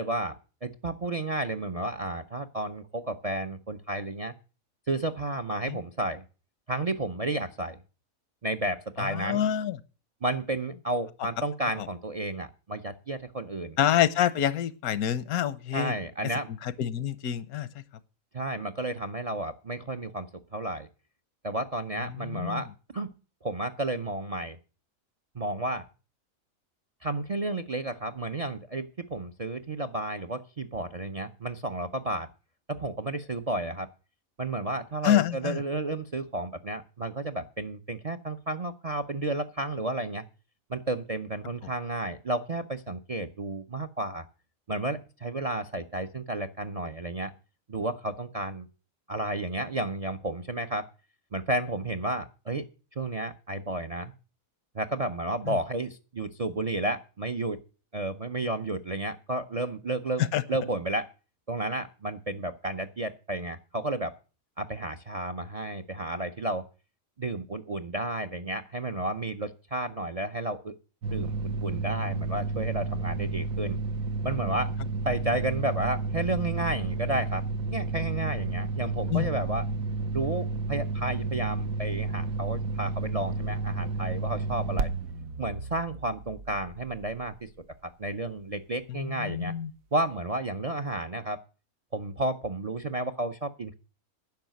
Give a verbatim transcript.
ว่าไอ้ถ้าพูดง่ายๆเลยเหมือนแบบว่าอ่าถ้าตอนคบกับแฟนคนไทยไรเงี้ยซื้อเสื้อผ้ามาให้ผมใส่ทั้งที่ผมไม่ได้อยากใส่ในแบบสไตอล์นั้นามันเป็นเอาคอ๋อครับวามต้องการของตัวเองอะมายัดเยียดให้คนอื่นใช่ๆไปยัดให้อีกฝ่ายหนึ่งอาโอเคใช่อัในนเนี้ย สังคมไทยเป็นอย่างงั้นจริงๆอาใช่ครับใช่ มันก็เลยทำให้เราอะไม่ค่อยมีความสุขเท่าไรแต่ว่าตอนเนี้ยอืมันเหมือนว่ามผมอะก็เลยมองใหม่มองว่าทำแค่เรื่องเล็กๆอะครับเหมือนอย่างไอ้ที่ผมซื้อที่ระบายหรือว่าคีย์บอร์ดอะไรเงี้ยมันสองร้อยกว่าบาทแล้วผมก็ไม่ได้ซื้อบ่อยอะครับมันเหมือนว่าถ้าเราจะอาๆๆเริ่มเริ่มซื้อของแบบเนี้ยมันก็จะแบบเป็นเป็นแค่ครั้งครั้งคราวๆเป็นเดือนละครั้งหรือว่าอะไรเงี้ยมันเติมเต็มกันค่อนครับผมข้างง่ายเราแค่ไปสังเกตดูมากกว่าเหมือนว่าใช้เวลาใส่ใจซึ่งกันและกันหน่อยอะไรเงี้ย ดูว่าเขาต้องการอะไรอย่างเงี้ยอย่างอย่างผมใช่ไหมครับเหมือนแฟนผมเห็นว่าเฮ้ยช่วงเนี้ยไอบ่อยนะแล้วก็แบบเหมือนว่าบอกให้สหยุดสูบบุหรี่แล้วไม่หยุดเอ่อไม่ไม่ยอมหยุดอะไรเงี้ยก็เริ่มเลิกเลิกเลิกบ่นไปแล้วตรงนั้นน่ะมันเป็นแบบการยัดเยียดไปไงเขาก็เลยแบบอาไปหาชามาให้ไปหาอะไรที่เราดื่มอุ่นๆได้อะไรเงี้ยให้มันแบบว่ามีรสชาติหน่อยแล้วให้เราอึดื่มอุ่นๆได้เหมือนว่าช่วยให้เราทำงานได้ดีขึ้น มันเหมือนว่าใส่ใจกันแบบว่าแค่เรื่องง่ายๆอย่างงี้ก็ได้ครับเนี่ยแค่ง่ายๆอย่างเงี้ยอย่างผมก็จะแบบว่ารู้พยพายพยายามไปหาเขาพาเขาไปลองใช่ไหมอาหารไทยว่าเขาชอบอะไรเหมือนสร้างความตรงกลางให้มันได้มากที่สุดอะครับในเรื่องเล็กอืๆง่ายๆอย่างเงี้ยมว่าเหมือนว่าอย่างเรื่องอาหารเนี่ยครับผมพอผมรู้ใช่ไหมว่าเขาชอบกิน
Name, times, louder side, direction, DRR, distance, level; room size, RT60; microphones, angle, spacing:
voice 1, 0.0-4.3 4.9-6.2 6.7-7.8 8.4-9.4 10.2-13.8 15.7-16.5 18.3-20.3 20.5-20.9 21.4-23.1 23.4-24.6 25.3-25.8 27.0-32.3 32.7-33.9 34.4-40.2 40.7-44.2 44.7-47.3 47.7-48.7 49.1-50.9 51.3-52.7 53.0-54.1 54.7-57.6 57.9-60.2 60.5-61.1 61.5-64.1 64.6-66.6 67.2-70.7 71.1-73.8 74.2-74.7 75.0-79.7 80.1-84.9 85.4-87.5 87.8-89.5 89.9-91.4 91.9-93.7, right 2 dB, 40° right, 11 dB, 0.5 m, -32 dB
voice 2, 9.0-9.8 13.8-15.9 16.6-17.7 22.1-22.6 35.0-35.6 55.5-55.6 60.2-60.4 79.1-79.3 88.9-89.7, left 10 dB, 85° left, 16 dB, 1.3 m, -27 dB
sound 1, 71.0-87.4, right 3 dB, 75° right, 1.2 m, -31 dB
10.5 x 6.5 x 9.1 m, 0.35 s
omnidirectional pair, 1.5 m